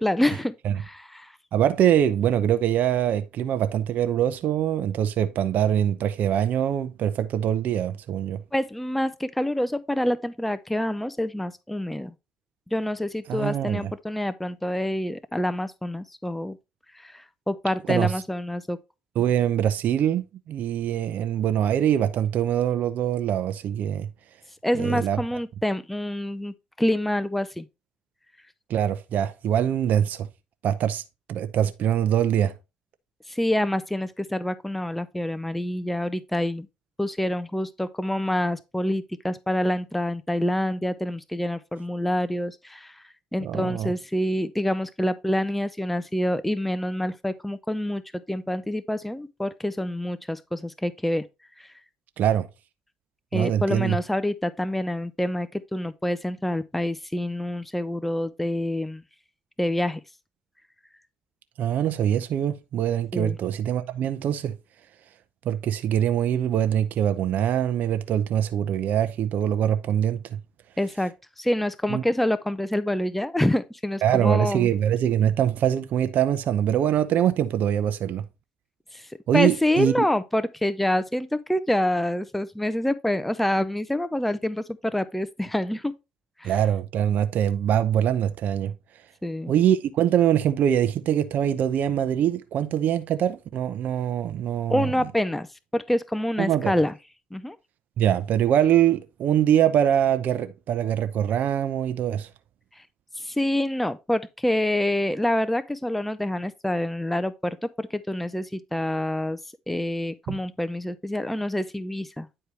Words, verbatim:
plan. Claro. Aparte, bueno, creo que ya el clima es bastante caluroso, entonces para andar en traje de baño, perfecto todo el día, según yo. Pues más que caluroso, para la temporada que vamos es más húmedo. Yo no sé si tú has Ah, tenido ya. oportunidad de pronto de ir al Amazonas o, o parte del Bueno, s- Amazonas o estuve en Brasil y en Buenos Aires y bastante húmedo los dos lados, así que es eh, más la, como un, tem- un clima, algo así. claro, ya, igual un denso, para estar s- tra- transpirando todo el día. Sí, además tienes que estar vacunado a la fiebre amarilla. Ahorita ahí pusieron justo como más políticas para la entrada en Tailandia, tenemos que llenar formularios. Oh, Entonces, sí, digamos que la planeación ha sido, y menos mal fue como con mucho tiempo de anticipación, porque son muchas cosas que hay que ver. claro, no Eh, te por lo entiendo. menos ahorita también hay un tema de que tú no puedes entrar al país sin un seguro de, de viajes. Ah, no sabía eso yo. Voy a tener que ver Sí. todo ese tema también entonces. Porque si queremos ir, voy a tener que vacunarme, ver todo el tema de seguro de viaje y todo lo correspondiente. Exacto. Sí, no es como que Mm. solo compres el vuelo y ya, sino es Claro, parece como, que, parece que no es tan fácil como yo estaba pensando. Pero bueno, tenemos tiempo todavía para hacerlo. s- pues Oye, sí, y no, porque ya siento que ya esos meses se pueden, o sea, a mí se me ha pasado el tiempo súper rápido este año. claro, claro, no te vas volando este año. Sí. Oye, y cuéntame un ejemplo, ya dijiste que estabais dos días en Madrid. ¿Cuántos días en Qatar? No, no, no. Uno apenas, porque es como una Uno apenas. escala. Ujú. Ya, pero igual un día para que, re- para que recorramos y todo eso. Sí, no, porque la verdad que solo nos dejan estar en el aeropuerto porque tú necesitas eh, como un permiso especial o no sé si visa.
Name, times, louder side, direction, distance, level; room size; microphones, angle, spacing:
voice 1, 0.0-1.3 8.5-12.1 12.7-16.6 16.9-18.8 24.6-27.7 33.3-36.7 37.0-43.0 43.3-51.3 51.6-51.7 53.3-59.0 59.6-60.0 63.1-63.4 70.8-74.7 78.9-85.9 86.4-86.6 89.2-89.5 94.7-95.5 95.7-96.9 97.3-97.6 102.8-102.9 103.2-109.4 109.7-112.3, left 1 dB, 5° left, 0.5 m, -27 dB
voice 2, 1.5-8.4 13.3-13.9 17.9-18.1 19.2-24.1 24.7-25.2 28.7-30.3 30.6-31.0 31.3-32.5 43.4-43.9 52.2-52.5 53.3-54.0 61.6-64.5 65.4-70.4 71.9-72.0 74.0-78.2 79.3-80.0 86.4-88.7 89.5-94.9 96.4-96.7 98.0-102.3 110.3-110.4, right 10 dB, 60° right, 0.8 m, -23 dB
9.8 x 4.6 x 3.3 m
cardioid pair, 95°, 3 cm